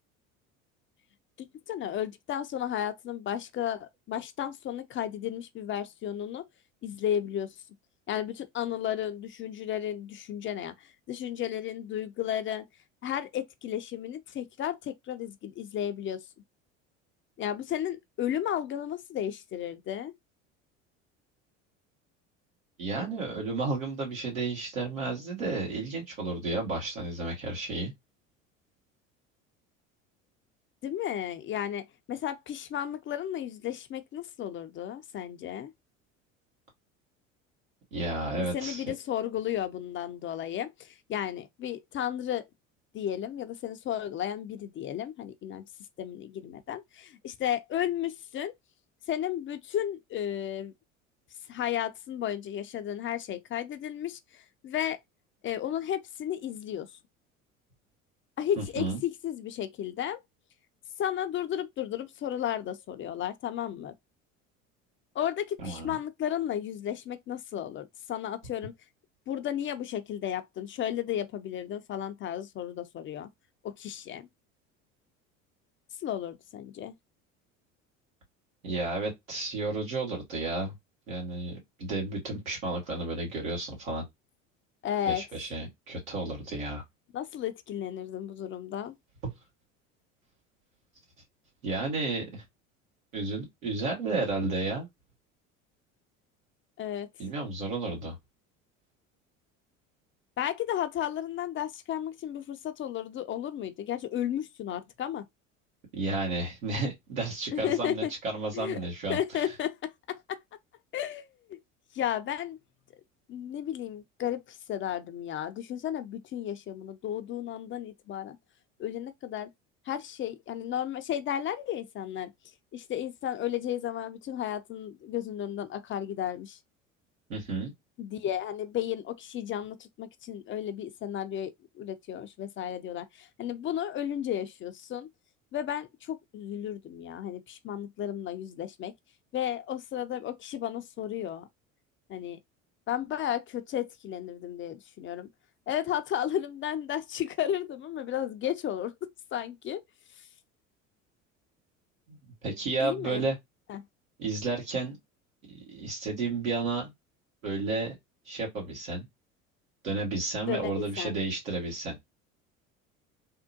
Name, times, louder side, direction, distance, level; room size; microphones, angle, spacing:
voice 1, 1.4-6.5 6.8-7.5 8.1-12.6 13.0-16.3 17.4-20.1 30.8-35.7 38.4-42.5 42.9-45.6 46.0-48.5 49.1-50.7 51.5-55.0 55.4-56.9 58.4-60.2 61.0-63.9 65.1-68.7 69.3-73.3 73.6-74.3 76.0-76.9 84.8-85.2 87.1-88.9 96.8-97.1 100.4-105.2 107.5-108.1 108.5-108.8 109.1-110.4 110.9-111.6 111.9-112.6 113.3-118.4 118.8-119.5 119.9-122.3 122.7-126.6 128.0-131.5 131.8-135.1 135.5-138.9 139.3-141.5 142.1-142.4 142.9-145.3 145.7-149.8 150.2-150.3 152.8-153.3 153.7-153.8 160.5-161.1, left 10 dB, 30° left, 0.4 m, -33 dB
voice 2, 22.8-27.9 37.9-38.8 58.6-59.0 65.6-66.0 78.6-80.7 81.1-84.0 85.0-86.8 89.2-89.3 91.6-92.4 93.1-94.9 97.2-98.2 105.9-109.2 127.3-127.7 152.1-152.2 152.4-153.4 154.2-155.0 155.5-156.9 157.4-157.9 158.3-159.1 159.8-162.0, right 3 dB, 85° right, 1.9 m, -32 dB
3.5 x 2.1 x 2.6 m
hypercardioid pair, 70°, 39 cm